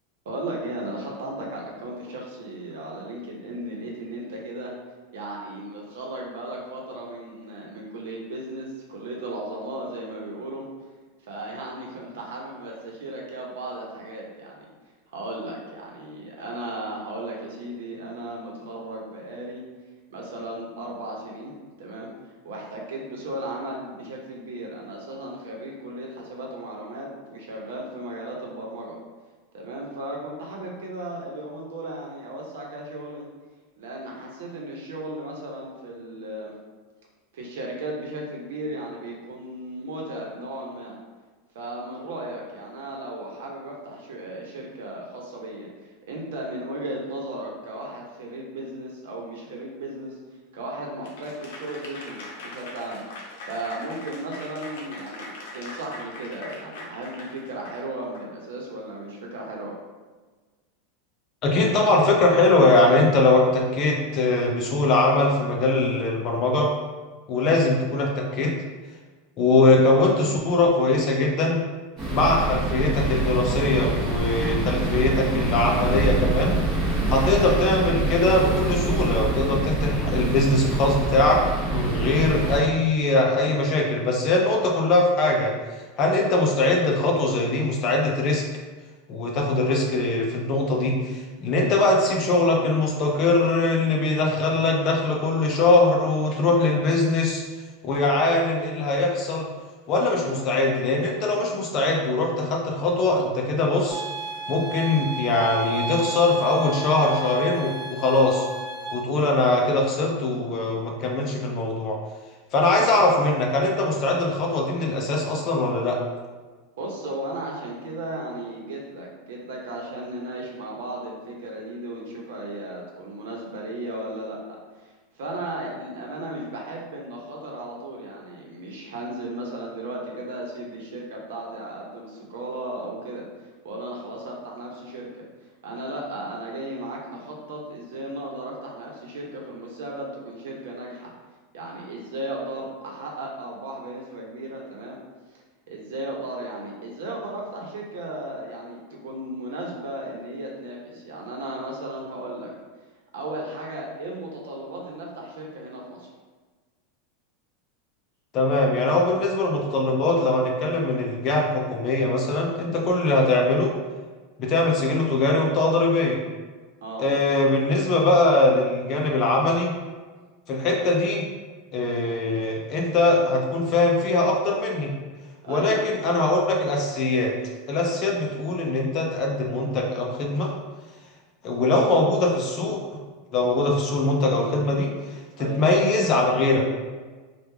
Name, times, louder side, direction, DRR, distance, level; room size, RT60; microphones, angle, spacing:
voice 1, 0.2-4.7 5.1-10.6 11.2-14.7 15.1-19.6 20.1-29.0 29.5-33.3 33.8-36.5 37.3-41.0 41.5-50.2 50.5-53.0 53.5-59.8 116.8-124.4 124.8-141.1 141.5-145.0 145.3-145.4 145.7-152.5 153.1-156.1 166.8-167.1 175.4-175.8 185.4-185.7, right 1 dB, 85° right, -1 dB, 0.8 m, -35 dB
Applause / Crowd, 51.0-58.3, left 2 dB, 70° left, 0.6 m, -41 dB
voice 2, 61.4-66.7 67.3-68.5 69.4-71.6 72.1-76.6 77.1-81.4 81.7-88.4 89.1-97.4 97.8-99.4 99.9-104.0 104.5-108.5 108.9-112.0 112.5-116.0 158.3-163.7 164.4-166.2 167.0-169.7 170.5-171.2 171.7-174.9 175.5-177.3 177.7-180.5 181.4-182.8 183.3-186.6, left 2 dB, 30° left, 0 dB, 0.4 m, -21 dB
sound 1, 72.0-82.6, right 2 dB, 15° right, 1.0 m, -25 dB
sound 2, 103.9-108.9, right 3 dB, 50° right, 0.9 m, -33 dB
3.2 x 2.3 x 3.4 m, 1.3 s
supercardioid pair, 180°, 0 cm